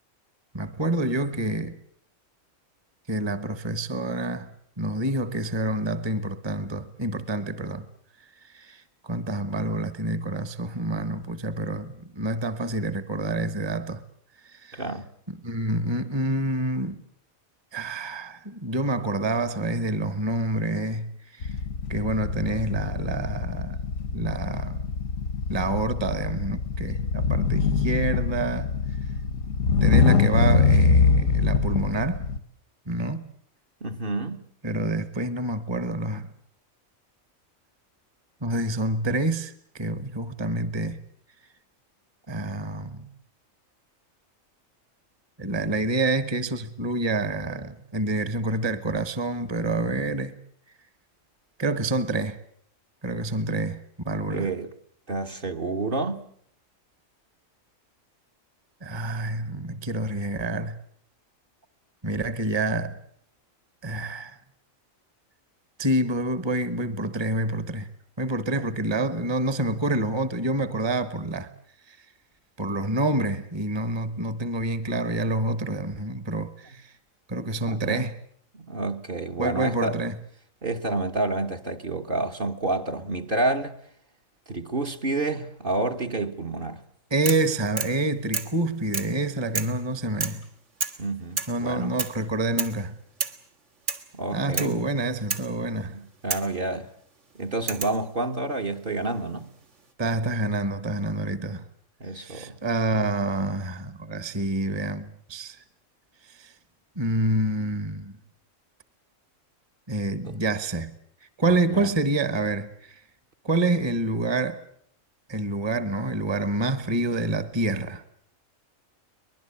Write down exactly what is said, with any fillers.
Me acuerdo yo que, que la profesora nos dijo que ese era un dato importante, importante, perdón. ¿Cuántas válvulas tiene el corazón humano? Pucha, pero no es tan fácil de recordar ese dato. Claro. Mm, mm, mm. Ah, Yo me acordaba, ¿sabéis? De los nombres, que bueno, tenés la, la, la, la aorta, digamos, ¿no? Que la parte izquierda, tenés la que va, eh, la pulmonar, ¿no? Ujú. Pero después no me acuerdo, los, no sé si son tres, que justamente ah, la, la idea es que eso se fluya en dirección correcta del corazón, pero a ver, creo que son tres, creo que son tres válvulas. Eh, ¿estás seguro? Ay, no me quiero arriesgar. Mira que ya... ah, sí, voy, voy, voy por tres, voy por tres. Voy por tres porque la ot- no, no se me ocurren los otros. Yo me acordaba por la, por los nombres y no, no, no tengo bien claro ya los otros, ¿no? Pero creo que son tres. Ok, Voy, bueno, voy por esta, tres. esta lamentablemente está equivocada. Son cuatro: mitral, tricúspide, aórtica y pulmonar. Esa, eh, tricúspide, esa es la que no, no se me, Ujú. no, no, Bueno, no recordé nunca. ok, Ah, estuvo buena esa, estuvo buena. claro, ya. Entonces, ¿vamos cuánto ahora? Ya estoy ganando, ¿no? Estás, estás ganando, estás ganando ahorita. Eso. Ah, ahora sí, veamos. Mm, eh, ya sé. ¿Cuál es, cuál Bueno, sería, a ver, cuál es el lugar, el lugar, ¿no? El lugar más frío de la Tierra.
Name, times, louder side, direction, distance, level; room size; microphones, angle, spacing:
voice 1, 0.5-1.8 3.1-4.5 4.8-7.9 8.4-14.0 14.4-14.8 15.3-17.0 17.7-21.6 21.9-23.8 24.1-24.9 25.5-28.7 29.8-32.2 32.9-33.3 34.6-36.3 38.4-41.0 42.3-43.0 45.4-50.3 51.6-52.4 53.0-54.5 58.8-60.7 62.0-63.0 63.8-64.4 65.8-67.9 68.2-71.5 71.9-72.0 72.6-76.9 77.3-78.1 79.4-80.1 87.1-90.4 91.5-93.0 94.3-96.0 100.0-101.6 102.1-105.6 106.3-106.5 107.0-108.2 109.9-110.9 111.2-113.0 113.4-114.6 115.3-118.0, right 2 dB, 20° right, 1.2 m, -27 dB
voice 2, 14.7-15.1 33.8-34.5 54.3-54.7 55.1-56.3 77.7-78.0 78.5-80.0 80.6-83.8 84.5-86.8 91.0-92.0 94.1-94.8 95.9-96.9 97.3-99.5 102.0-102.6 110.2-110.4 111.4-111.9, right 2 dB, 40° right, 1.5 m, -29 dB
sound 1, 21.4-32.4, left 5 dB, 75° left, 1.6 m, -23 dB
sound 2, 87.3-87.5 87.8-88.0 88.3-88.6 88.9-89.2 89.6-89.8 90.2-90.5 90.8-91.0 91.4-91.6 92.0-92.2 92.6-92.8 93.2-93.4 93.9-94.1 94.5-94.8 95.3-95.5 96.3-96.5 97.7-98.0 99.2-99.7, right 4 dB, 60° right, 2.1 m, -30 dB
23.5 x 21.0 x 8.6 m
omnidirectional pair, 1.4 m